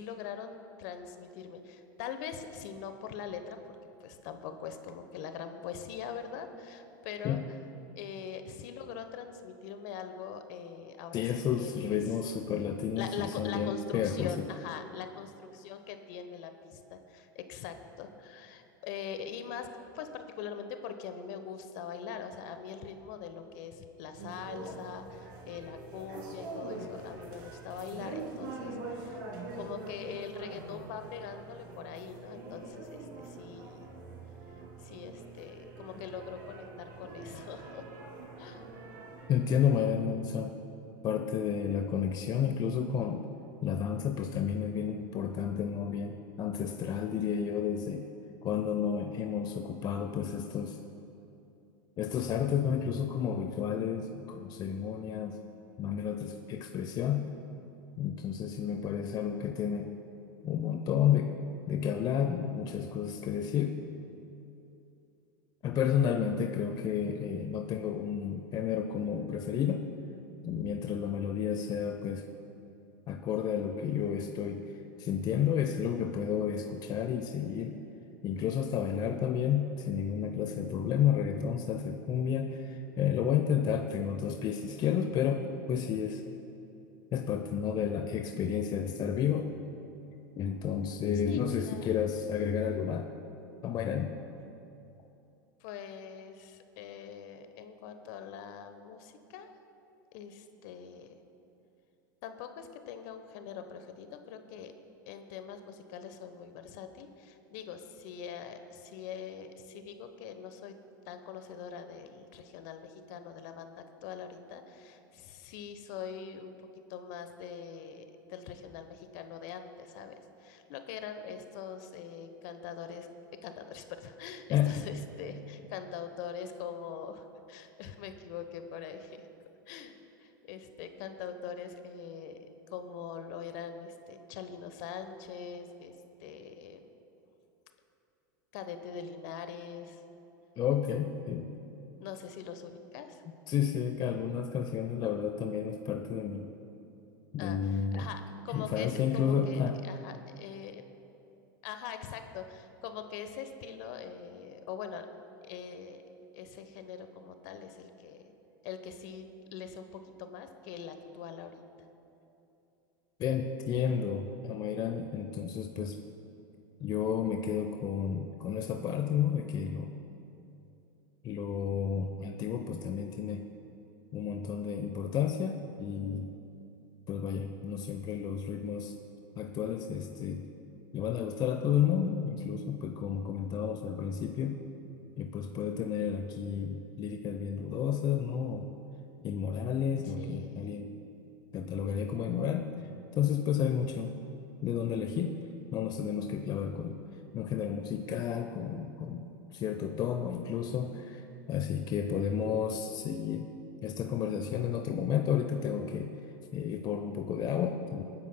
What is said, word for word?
lograron transmitirme. Tal vez si no por la letra, porque pues tampoco es como que la gran poesía, ¿verdad? Pero eh, sí logró transmitirme algo. Eh, a sí, esos ritmos superlatinos. La, la, la construcción, ajá, la construcción que tiene la pista, exacto. Eh, y más, pues particularmente porque a mí me gusta bailar, o sea, a mí el ritmo de lo que es la salsa, eh, la cumbia, todo eso, a mí me gusta bailar, entonces como que el reggaetón va pegándole por ahí, ¿no? Entonces, este, sí, sí, este, como que logro conectar con eso. Entiendo, Mariana, o sea, parte de la conexión, incluso con la danza, pues también es bien importante, ¿no? Bien ancestral, diría yo, desde cuando no hemos ocupado pues estos, estos artes, ¿no? Incluso como rituales, como ceremonias, maneras de expresión. Entonces sí me parece algo que tiene un montón de, de qué hablar, muchas cosas que decir. Personalmente creo que eh, no tengo un género como preferido, mientras la melodía sea pues acorde a lo que yo estoy sintiendo, es algo que puedo escuchar y seguir. Incluso hasta bailar también, sin ninguna clase de problema, reggaetón, salsa, cumbia. Eh, lo voy a intentar, tengo dos pies izquierdos, pero pues sí es, es parte, ¿no?, de la experiencia de estar vivo. Entonces, sí, no sé si quieras agregar algo más a bailar. Pues eh, en cuanto a la música, este, tampoco es que tenga un género preferido, creo que en temas musicales soy muy versátil. Digo, si, eh, si, eh, si digo que no soy tan conocedora del regional mexicano, de la banda actual ahorita, sí soy un poquito más de, del regional mexicano de antes, ¿sabes? Lo que eran estos eh, cantadores, eh, cantadores, perdón, estos este, cantautores como, me equivoqué por ahí, este, cantautores eh, como lo eran este, Chalino Sánchez, este, Cadete de Linares. Ok. Sí. No sé si los ubicas. Sí, sí, que algunas canciones, la verdad, también es parte de mi, de ah, mi ajá, como que es, como que, ah. ajá, eh, ajá, exacto, como que ese estilo, eh, o bueno, eh, ese género como tal es el que, el que sí le sé un poquito más que el actual ahorita. Entiendo, Amairán. Entonces, pues yo me quedo con, con esa parte, ¿no? De que lo, lo antiguo pues también tiene un montón de importancia y pues vaya, no siempre los ritmos actuales este, le van a gustar a todo el mundo, incluso pues como comentábamos al principio, y pues puede tener aquí líricas bien dudosas, ¿no? Inmorales, lo que alguien catalogaría como inmoral. Entonces pues hay mucho de dónde elegir, no nos tenemos que clavar con un género musical, con, con cierto tono incluso, así que podemos seguir esta conversación en otro momento. Ahorita tengo que eh, ir por un poco de agua,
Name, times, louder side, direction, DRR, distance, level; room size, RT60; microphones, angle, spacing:
voice 1, 0.0-3.6 4.0-7.4 8.0-11.2 11.6-12.0 13.0-19.7 19.9-29.2 29.5-33.9 34.8-37.9 38.4-38.6 91.3-91.9 95.6-99.5 100.1-101.1 102.2-104.7 105.1-110.8 111.1-116.5 116.9-118.0 118.3-123.1 123.4-129.3 129.7-135.9 136.2-136.8 138.5-140.0 142.0-143.2 147.4-150.8 151.6-155.1 155.4-156.0 156.3-158.2 158.6-161.6 190.1-190.5, left 7 dB, 55° left, 8 dB, 1.0 m, -43 dB
voice 2, 11.1-14.5 39.3-40.5 41.0-43.3 43.6-48.1 48.4-50.8 52.0-55.4 55.8-57.3 58.0-59.9 60.4-61.3 61.7-63.8 65.6-69.8 70.4-72.2 73.1-74.7 75.0-77.8 78.2-86.2 87.1-89.5 90.4-93.1 93.6-94.2 124.5-124.7 140.6-141.5 143.5-146.5 147.3-148.1 148.5-149.8 163.2-166.0 166.8-169.9 171.2-173.4 174.1-176.3 177.1-178.9 179.4-180.5 180.9-184.6 185.2-188.7 189.2-191.0 191.5-192.7 193.1-194.1 194.6-195.4 195.7-197.0 197.3-199.3 199.5-203.5 203.8-206.1 206.5-208.0, left 8 dB, 35° left, 6 dB, 0.7 m, -31 dB
sound 1, 24.2-39.8, right 3 dB, 60° right, 2.7 m, -44 dB
27.0 x 9.8 x 2.2 m, 2.8 s
hypercardioid pair, 90°, 11 cm